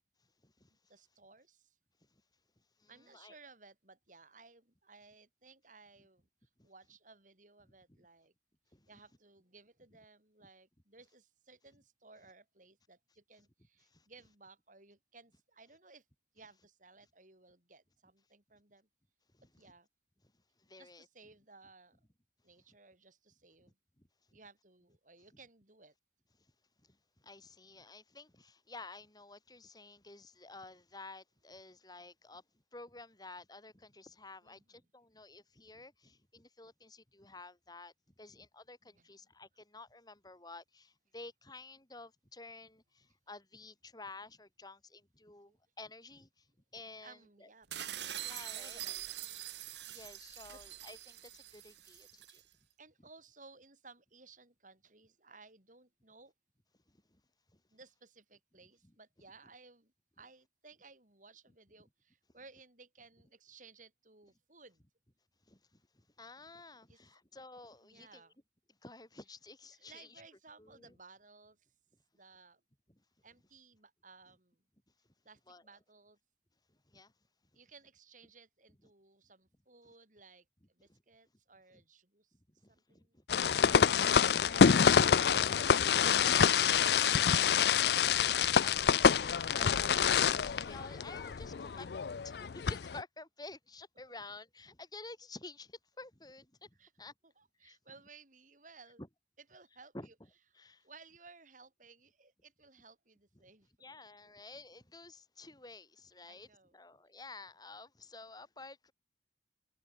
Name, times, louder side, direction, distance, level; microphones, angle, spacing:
voice 1, 0.7-1.8 2.9-8.3 8.9-16.0 16.3-18.9 19.6-19.9 20.8-22.0 22.4-23.8 24.3-25.9 34.4-34.6 38.9-39.1 45.5-45.6 47.0-47.7 48.0-49.2 50.5-50.6 52.8-56.3 57.7-64.8 66.9-67.0 67.8-68.4 69.7-71.7 72.1-72.6 73.2-74.6 75.2-76.2 77.5-83.2 96.8-96.9 97.2-99.0 99.5-100.1 100.8-104.0 104.3-104.4 106.3-106.8, right 4 dB, 45° right, 6.4 m, -59 dB
voice 2, 2.8-3.4 6.6-6.7 8.7-8.9 13.8-14.1 19.3-19.7 20.6-21.1 24.0-24.1 26.4-26.5 26.8-32.4 32.7-47.5 48.2-48.8 49.8-52.4 56.9-57.2 57.5-57.6 58.8-58.9 65.5-68.2 68.8-70.2 70.6-70.9 72.9-73.0 75.5-75.6 76.7-77.1 80.9-81.0 82.6-86.1 87.4-91.9 92.2-97.1 97.6-97.8 99.0-99.1 99.9-100.1 100.5-100.9 103.8-106.5 106.7-108.9, left 3 dB, 25° left, 4.5 m, -52 dB
dishes dropped onto hard stone floor, 47.7-52.4, right 12 dB, 80° right, 2.7 m, -44 dB
sound 1, 83.3-93.0, left 7 dB, 65° left, 0.5 m, -27 dB
head